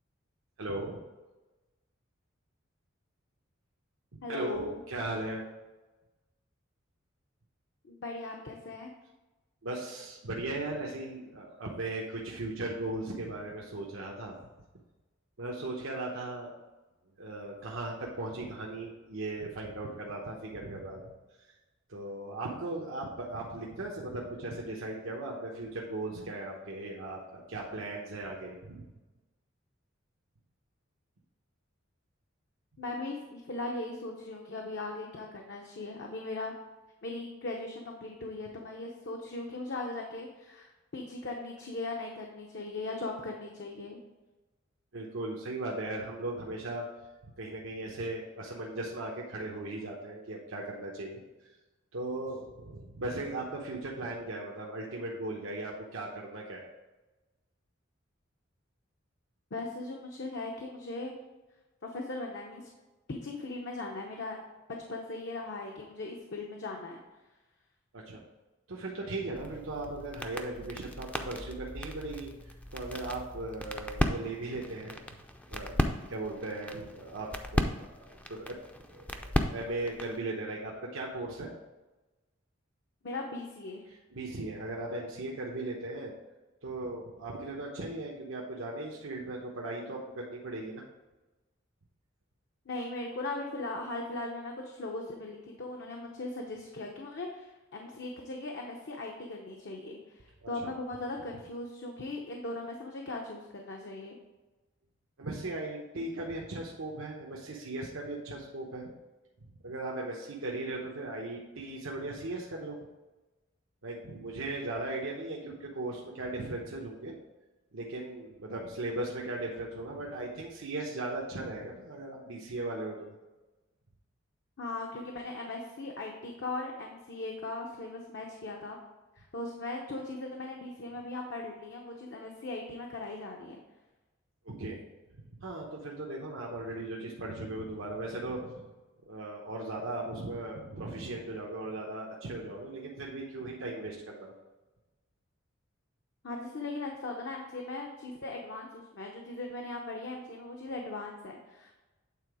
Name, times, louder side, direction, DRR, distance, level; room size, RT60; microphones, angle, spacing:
voice 1, 0.6-1.0 4.3-5.5 9.6-14.4 15.4-16.6 17.2-21.1 21.9-28.8 44.9-46.9 47.2-51.2 51.9-56.7 67.9-68.2 68.7-75.0 75.5-75.8 76.1-78.6 78.9-81.5 84.1-86.1 86.6-90.8 100.4-100.7 105.2-108.9 109.4-112.8 113.8-117.1 117.7-123.2 134.4-134.8 135.2-138.7 139.1-144.3, right 2 dB, 85° right, -3 dB, 1.0 m, -38 dB
voice 2, 4.2-4.8 7.8-8.9 32.8-36.5 37.0-44.0 59.5-61.1 61.8-62.7 63.1-64.4 64.9-67.0 83.0-83.8 92.7-104.2 124.6-128.8 129.2-133.6 146.2-151.8, left 2 dB, 60° left, 1 dB, 0.8 m, -39 dB
sound 1, 69.3-80.2, left 1 dB, 5° left, 0.4 m, -36 dB
8.7 x 3.9 x 4.8 m, 1.1 s
head